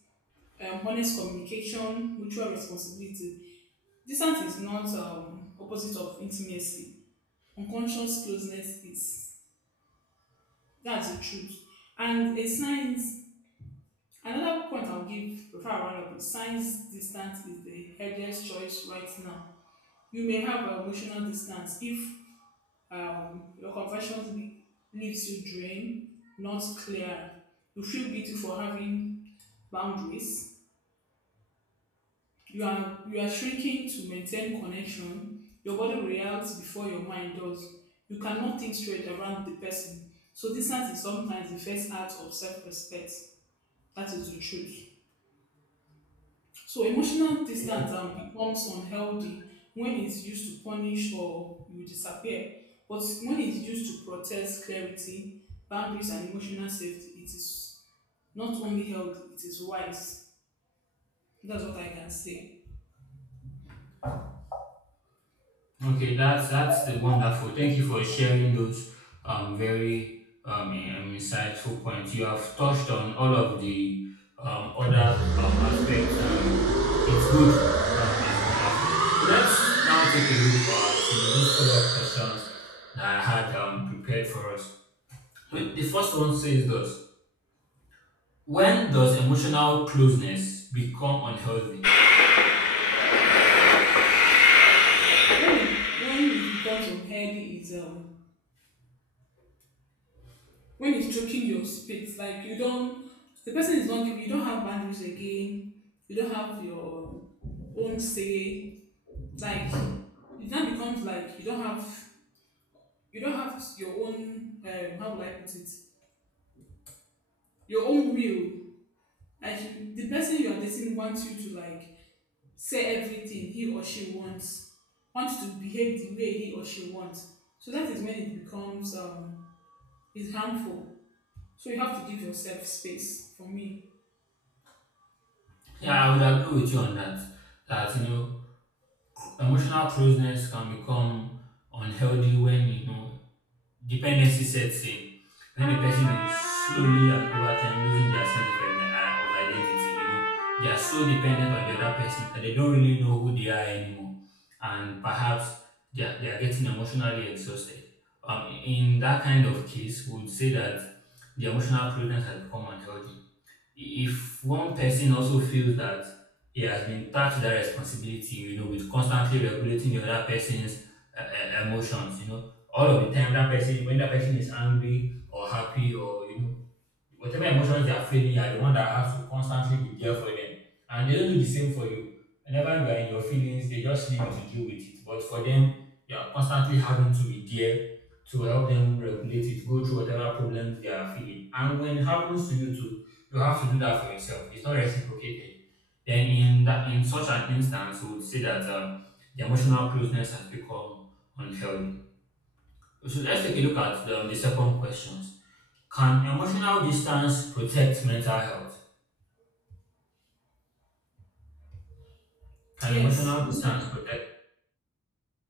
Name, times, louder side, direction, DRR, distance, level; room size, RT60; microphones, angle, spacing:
voice 1, 0.6-3.5 4.1-6.9 7.6-9.1 10.8-13.3 13.6-13.7 14.2-19.6 20.1-22.2 22.9-24.5 24.9-27.4 27.8-29.2 29.7-30.4 32.5-37.8 38.1-43.2 44.0-44.8 46.7-52.5 52.9-55.3 55.7-57.7 58.3-60.2 61.4-62.5 63.6-63.8 67.1-67.3 95.4-98.3 100.8-103.2 103.5-105.7 106.1-107.2 107.7-108.7 109.4-109.8 110.4-112.0 113.1-115.8 117.7-118.7 119.4-122.0 122.6-124.6 125.1-127.3 127.7-129.6 130.1-130.9 131.6-133.7 212.9-213.8, right 1 dB, 10° left, -7 dB, 0.5 m, -33 dB
voice 2, 65.8-70.1 70.4-74.1 74.4-76.7 77.0-77.7 77.9-82.6 82.9-84.7 85.5-86.9 88.5-91.9 106.8-107.8 109.1-110.4 135.7-137.3 137.7-138.4 139.2-141.4 141.7-143.2 143.8-145.1 145.6-150.2 150.6-154.1 154.6-155.5 155.9-157.8 158.2-160.8 161.4-163.2 163.8-166.1 166.5-170.8 171.1-176.6 177.2-180.5 180.9-182.1 182.4-185.7 186.1-187.9 188.3-192.9 193.3-195.5 196.1-198.9 199.3-201.0 201.4-201.9 203.0-205.3 205.9-208.7 212.8-214.2, right 1 dB, 70° left, -7 dB, 1.4 m, -26 dB
sound 1, 74.9-82.8, right 3 dB, 65° right, 0.4 m, -25 dB
Train, 91.8-96.9, left 5 dB, 90° left, 0.4 m, -20 dB
Trumpet, 145.6-152.3, equal, 45° left, 0.8 m, -30 dB
2.3 x 2.0 x 2.9 m, 0.65 s
head